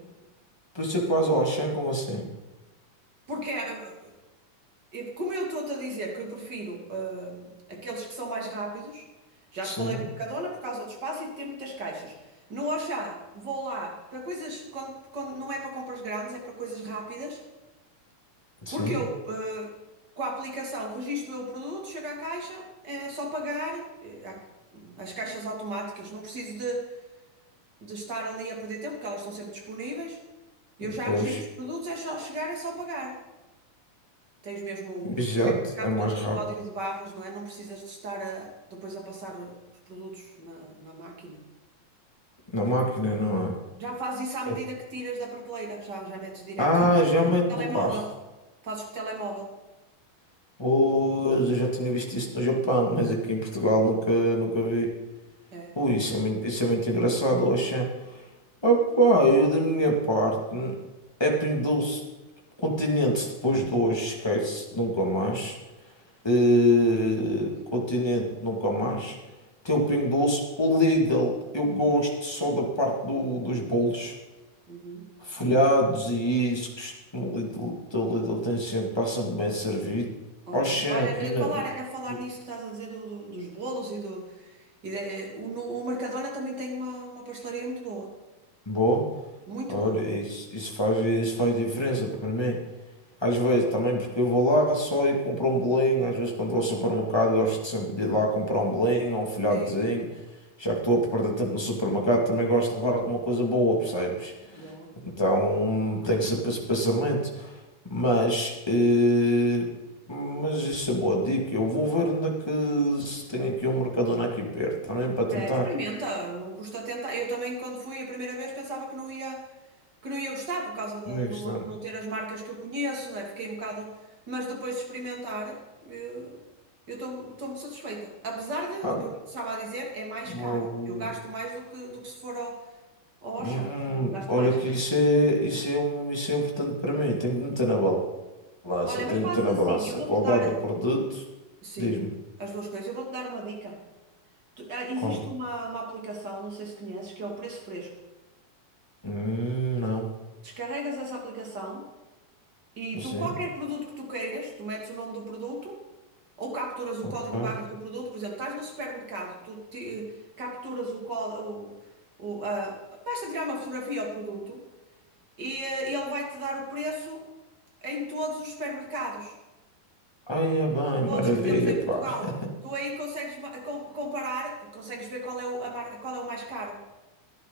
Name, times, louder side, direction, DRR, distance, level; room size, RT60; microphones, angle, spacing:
voice 1, 0.7-2.3 9.6-10.0 18.6-19.0 30.8-31.4 35.2-36.4 42.5-43.6 44.5-44.6 46.6-48.0 50.6-54.9 55.7-58.2 58.6-60.8 61.2-62.0 62.6-65.6 66.2-69.2 69.6-74.1 75.2-80.1 80.5-81.6 82.1-82.2 88.6-89.0 89.7-92.6 93.2-100.1 100.6-104.7 105.0-107.6 107.9-109.7 110.1-115.7 121.1-121.6 128.8-129.0 130.3-131.1 133.4-138.0 138.6-141.2 141.7-142.1 145.0-145.2 149.0-150.1 152.9-153.3 157.0-157.5 170.3-172.5, equal, 10° left, -1 dB, 1.4 m, -25 dB
voice 2, 3.3-4.1 4.9-9.1 9.5-17.4 18.7-19.7 20.2-24.4 24.7-27.0 27.8-30.2 30.8-33.2 34.4-41.4 42.7-42.8 43.8-47.0 47.5-48.1 48.6-49.5 55.5-55.8 74.7-75.2 80.5-88.1 89.5-90.1 99.5-99.7 104.6-105.0 106.1-106.4 115.3-119.6 120.0-123.9 124.3-126.4 126.9-132.6 133.2-133.7 134.1-134.6 138.8-140.5 141.6-142.1 142.4-143.8 144.6-147.9 150.4-151.9 152.8-155.8 156.4-161.8 162.2-164.6 165.4-167.2 167.8-169.4 171.0-172.3 172.6-176.8, right 1 dB, 30° right, 0 dB, 2.7 m, -35 dB
17.0 x 11.0 x 4.0 m, 1.1 s
omnidirectional pair, 4.2 m